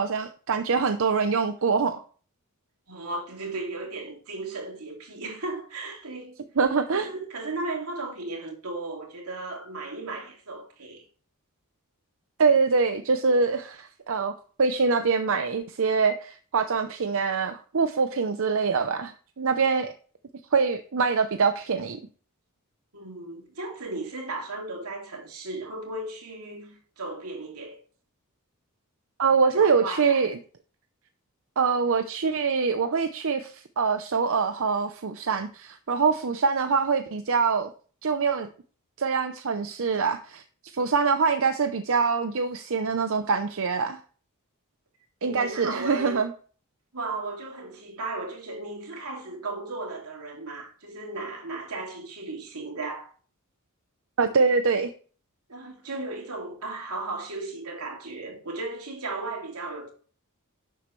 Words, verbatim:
好像感觉很多人用过。哦，对对对，有点精神洁癖，对。可是可是那边化妆品也很多，我觉得买一买也是 OK。对对对，就是呃，会去那边买一些化妆品啊、护肤品之类的吧，那边会卖的比较便宜。嗯，这样子你是打算都在城市，会不会去周边一点呃，我是有外外啊？去，呃，我去，我会去呃首尔和釜山，然后釜山的话会比较就没有这样城市啦，釜山的话应该是比较悠闲的那种感觉啦，应该是。很好诶，哇，我就很期待，我就觉得你是开始工作了的人嘛，就是拿拿假期去旅行的，啊，对对对。嗯、就有一种啊好好休息的感觉。我觉得去郊外比较有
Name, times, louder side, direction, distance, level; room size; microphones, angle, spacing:
voice 1, 0.0-2.0 6.6-7.1 12.4-19.9 20.5-22.0 29.2-30.4 31.6-37.7 38.0-38.5 39.0-40.4 40.7-44.0 45.2-46.3 54.2-54.9, right 5 dB, 65° right, 0.7 m, -24 dB
voice 2, 2.9-6.4 6.9-11.1 22.9-27.8 29.5-30.2 45.2-46.2 46.9-53.1 55.5-59.9, right 2 dB, 90° right, 2.6 m, -35 dB
11.0 x 7.8 x 3.2 m
head